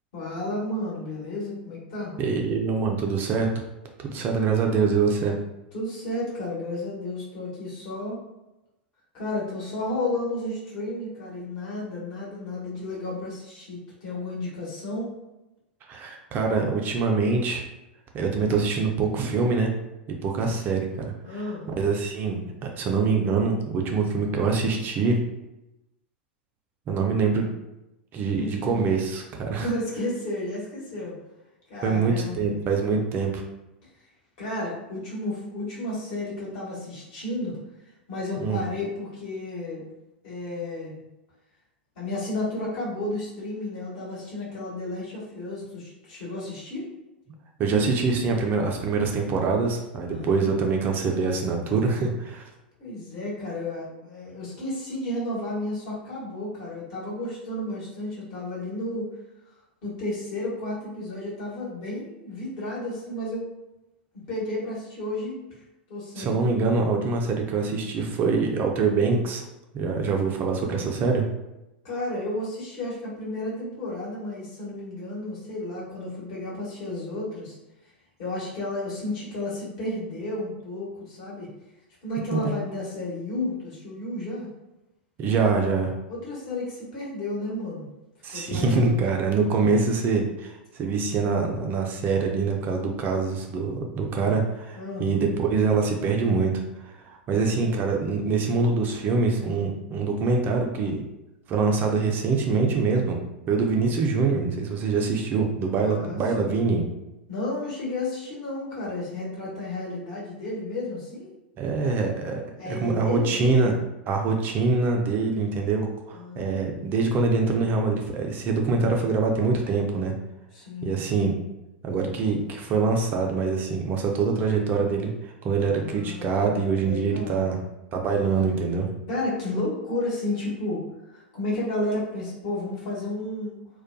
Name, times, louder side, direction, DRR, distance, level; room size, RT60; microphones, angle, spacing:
voice 1, 0.1-2.1 5.7-8.2 9.1-15.2 21.2-21.7 28.4-28.8 29.6-31.2 31.7-32.6 34.4-37.6 38.1-39.8 40.2-41.0 41.9-46.9 50.0-50.5 52.8-59.1 59.8-63.5 64.3-65.4 65.9-66.3 71.8-77.6 78.2-81.5 82.0-84.5 86.1-87.9 88.3-89.5 94.8-95.4 97.3-97.6 105.8-106.5 107.3-111.3 112.6-113.8 116.1-116.8 120.5-121.0 125.6-127.4 129.1-133.5, left 2 dB, 55° left, -6 dB, 1.1 m, -32 dB
voice 2, 2.2-3.5 4.0-5.3 15.9-17.6 18.1-19.7 20.1-21.4 21.8-25.2 26.9-27.5 28.1-29.7 31.8-33.4 38.4-38.6 47.6-52.5 66.2-69.4 69.7-71.2 82.3-82.5 85.2-85.9 88.2-101.0 101.5-103.2 103.5-106.8 111.6-113.7 114.1-120.1 120.8-121.4 121.8-127.6 127.9-128.9, right 4 dB, 35° right, 2 dB, 0.4 m, -24 dB
2.2 x 2.2 x 2.5 m, 0.95 s
figure-of-eight pair, 90°, 6 cm